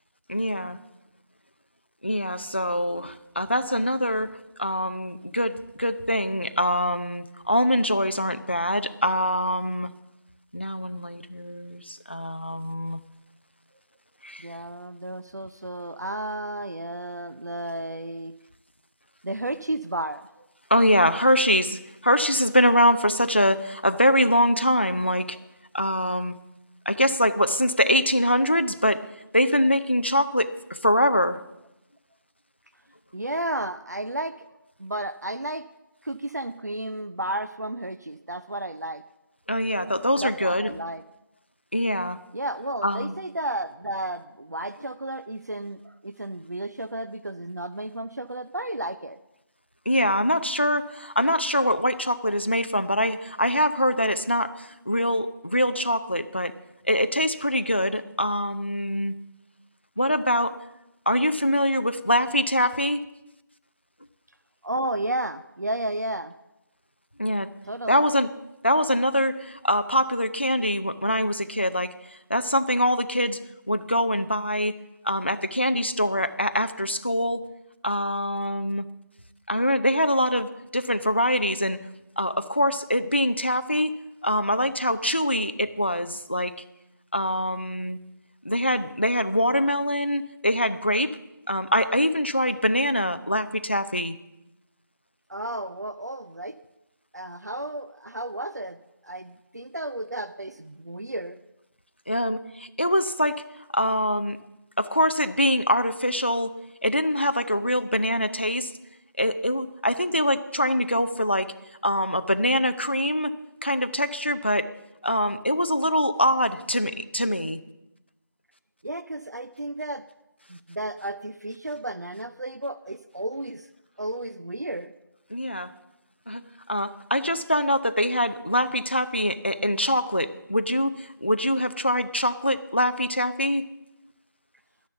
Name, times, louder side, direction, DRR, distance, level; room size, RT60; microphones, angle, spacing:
voice 1, 0.3-0.8 2.0-9.9 10.5-13.0 14.2-14.5 20.7-25.4 25.7-26.4 26.9-29.1 29.3-31.4 39.5-40.7 41.7-42.2 42.8-43.2 49.9-56.5 56.9-59.1 60.0-60.5 61.1-63.1 67.2-67.5 67.9-68.3 68.6-71.9 72.3-73.4 73.7-74.8 75.0-77.4 77.8-78.8 79.5-81.8 82.2-83.9 84.2-86.5 87.1-88.0 88.4-91.1 91.5-94.2 102.1-103.4 103.7-104.4 104.8-106.6 106.8-108.7 109.2-111.5 111.8-113.3 113.6-114.7 115.0-117.6 125.3-125.7 126.3-126.4 126.7-133.6, equal, 30° left, 11 dB, 0.5 m, -24 dB
voice 2, 14.4-18.3 19.2-20.5 33.1-34.5 34.8-35.7 36.0-39.0 40.2-41.0 42.3-49.2 64.6-66.3 67.7-68.1 95.3-96.6 97.1-98.8 99.0-101.4 118.8-120.1 120.5-123.7 124.0-124.9, right 1 dB, 50° right, 12 dB, 0.5 m, -32 dB
12.5 x 10.5 x 6.9 m, 0.90 s
figure-of-eight pair, 175°, 11 cm